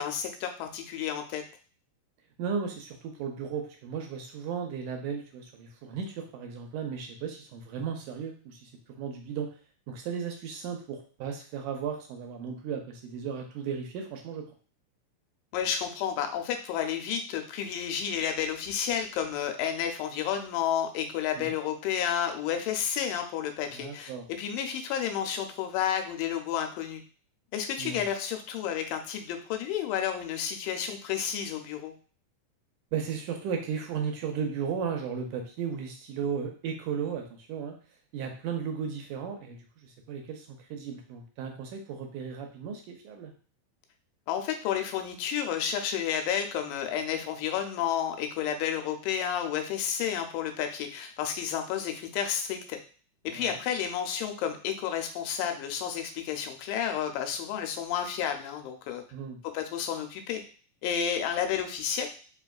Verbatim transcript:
Un secteur particulier en tête? Non, non, moi, c'est surtout pour le bureau, parce que moi, je vois souvent des labels, tu vois, sur les fournitures, par exemple, là, mais je sais pas s'ils sont vraiment sérieux ou si c'est purement du bidon. Donc, si tu des astuces simples pour pas se faire avoir sans avoir non plus à passer des heures à tout vérifier, franchement, je prends. Ouais, je comprends. Bah, en fait, pour aller vite, privilégie les labels officiels comme euh, N F Environnement, Écolabel Mmh. européen ou F S C hein, pour le papier. D'accord. Et puis méfie-toi des mentions trop vagues ou des logos inconnus. Est-ce que tu Ouais. galères surtout avec un type de produit ou alors une situation précise au bureau? Bah, c'est surtout avec les fournitures de bureau, hein, genre le papier ou les stylos, heu, écolos, attention, hein. Il y a plein de logos différents et du coup, je sais pas lesquels sont crédibles. Donc, tu as un conseil pour repérer rapidement ce qui est fiable? Alors, en fait, pour les fournitures, euh, cherche les labels comme euh, N F Environnement, Écolabel européen ou F S C hein, pour le papier, parce qu'ils imposent des critères stricts. Et puis Ouais. après, les mentions comme éco-responsable sans explication claire, euh, bah, souvent elles sont moins fiables, hein, donc euh, Mmh. faut pas trop s'en occuper. Et un label officiel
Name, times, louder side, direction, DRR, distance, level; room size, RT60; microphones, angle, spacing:
voice 1, 0.0-1.4 15.5-27.0 27.5-31.9 44.3-52.8 53.2-59.0 59.5-60.4 60.8-62.1, left 9 dB, 90° left, 5 dB, 2.3 m, -31 dB
voice 2, 2.4-8.7 9.0-9.5 9.9-14.5 21.4-21.6 23.7-24.2 27.8-28.0 32.9-37.8 38.1-43.3 53.3-53.6 59.1-59.4, right 6 dB, 80° right, 4 dB, 2.0 m, -35 dB
5.1 x 2.8 x 2.3 m, 0.41 s
omnidirectional pair, 3.8 m